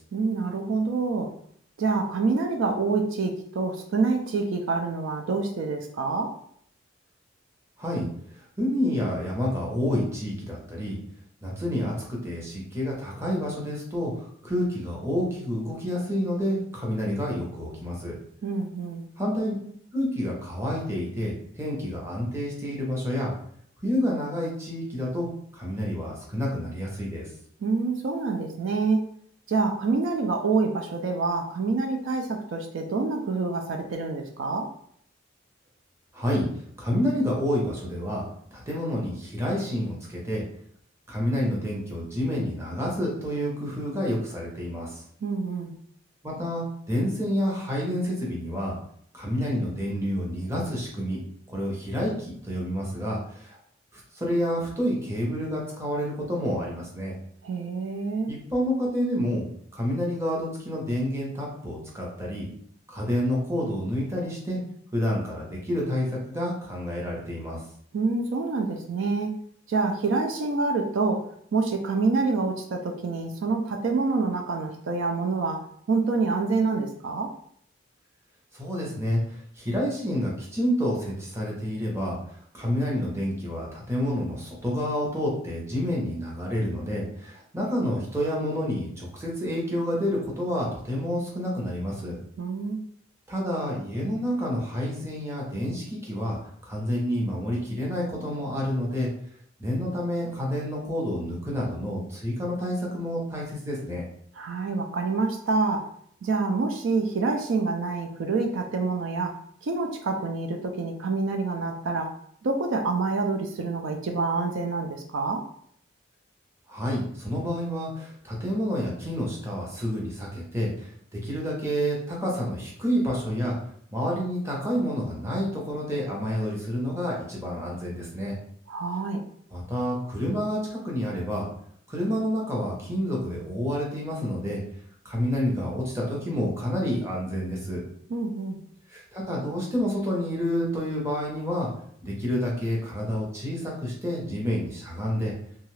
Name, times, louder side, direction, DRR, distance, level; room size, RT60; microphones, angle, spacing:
voice 1, 0.1-1.3 1.8-6.4 18.4-19.1 27.6-29.1 29.5-34.7 45.2-45.7 57.4-58.3 67.9-69.4 69.7-71.2 71.5-77.3 92.4-92.8 104.4-105.9 106.2-109.4 109.6-112.1 112.4-115.4 128.7-129.2 138.1-138.6, right 4 dB, 75° right, 3 dB, 0.4 m, -27 dB
voice 2, 8.4-11.0 11.4-18.1 19.2-19.5 19.9-23.3 23.8-25.3 25.5-27.3 36.1-36.5 36.8-38.2 38.5-40.4 41.1-45.0 46.2-48.8 49.1-51.2 51.5-53.6 53.9-57.1 58.3-59.5 59.7-62.5 62.9-64.6 64.9-67.6 78.5-92.2 93.3-99.1 99.6-104.0 116.7-123.6 123.9-128.3 129.5-131.5 131.9-134.6 135.0-137.8 138.9-141.7 142.0-145.3, equal, 15° right, -3 dB, 0.8 m, -29 dB
2.7 x 2.3 x 3.1 m, 0.64 s
head